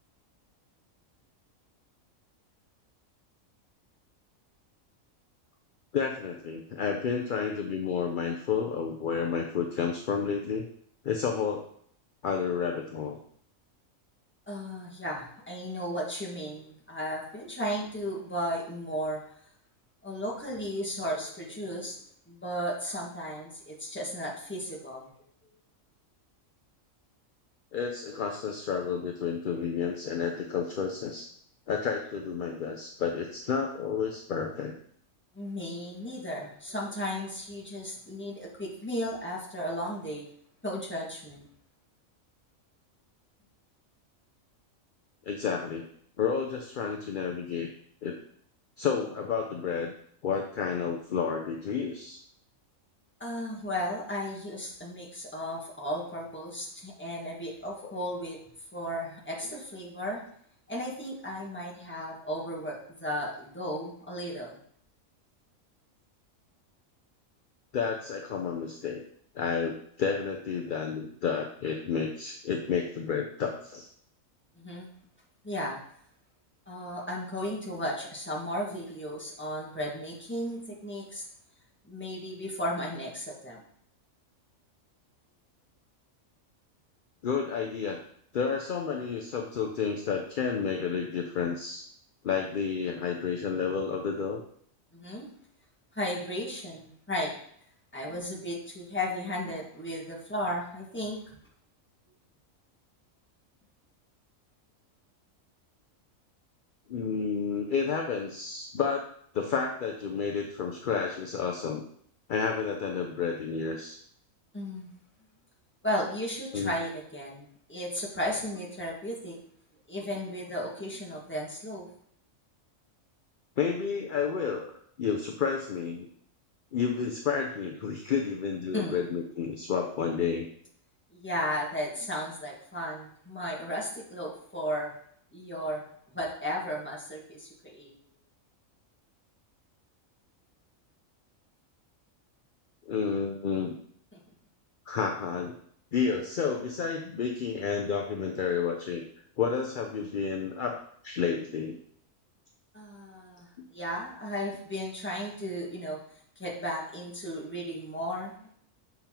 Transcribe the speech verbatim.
Definitely. I've been trying to be more mindful of where my food comes from lately. It's a whole other rabbit hole. Uh, yeah, I know what you mean. I've been trying to buy more locally sourced produce, but sometimes it's just not feasible. It's a constant struggle between convenience and ethical choices. I try to do my best, but it's not always perfect. Me neither. Sometimes you just need a quick meal after a long day. No judgment. Exactly. We're all just trying to navigate it. So, about the bread, what kind of flour did you use? Uh, well, I used a mix of all-purpose and a bit of whole wheat for extra flavor, and I think I might have overworked the dough a little. That's a common mistake. I've definitely done that. It makes it makes the bread tough. Mhm. Yeah, uh, I'm going to watch some more videos on bread making techniques, maybe before my next attempt. Good idea. There are so many subtle things that can make a big difference, like the hydration level of the dough. Mhm. Hydration, right. I was a bit too heavy handed with the flour, I think. Mm, it happens, but the fact that you made it from scratch is awesome. I haven't attended bread in years. Mm. Well, you should Mm. try it again. It's surprisingly therapeutic, even with the occasional dense loaf. Maybe I will. You've surprised me. You've inspired me. We could even do a Mm. bread making swap one day. Yeah, that sounds like fun. My rustic loaf for your whatever masterpiece you create. Mm-hmm. Haha. Deal. So, besides baking and documentary watching, what else have you been up lately? Uh, yeah, I've been trying to, you know, get back into reading more.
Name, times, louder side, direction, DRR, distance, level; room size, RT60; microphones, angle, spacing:
voice 1, 5.9-10.6 11.0-11.6 12.2-13.2 27.7-31.3 31.7-34.8 45.3-45.9 46.2-47.7 48.0-48.2 48.8-49.9 50.2-52.2 57.8-57.9 67.7-69.0 69.3-73.9 87.2-88.0 88.3-91.8 92.2-94.4 106.9-109.0 109.3-111.8 112.3-114.0 116.5-116.7 123.6-124.7 125.0-126.1 126.7-130.5 142.9-143.7 144.9-145.5 145.9-149.0 149.4-150.8 151.0-151.8, left 6 dB, 55° left, 2 dB, 0.6 m, -30 dB
voice 2, 14.5-19.2 20.0-25.1 35.3-40.3 40.6-41.5 53.2-58.4 58.7-60.2 60.7-64.6 74.6-74.9 75.4-75.8 76.7-81.2 81.8-83.6 94.9-95.3 95.9-97.3 97.9-101.4 114.5-114.9 115.8-119.4 119.9-121.9 128.7-129.0 131.1-134.9 135.3-135.8 136.1-137.9 152.7-156.0 156.4-158.5, equal, 10° left, -4 dB, 1.5 m, -35 dB
7.0 x 3.9 x 4.3 m, 0.64 s
omnidirectional pair, 1.4 m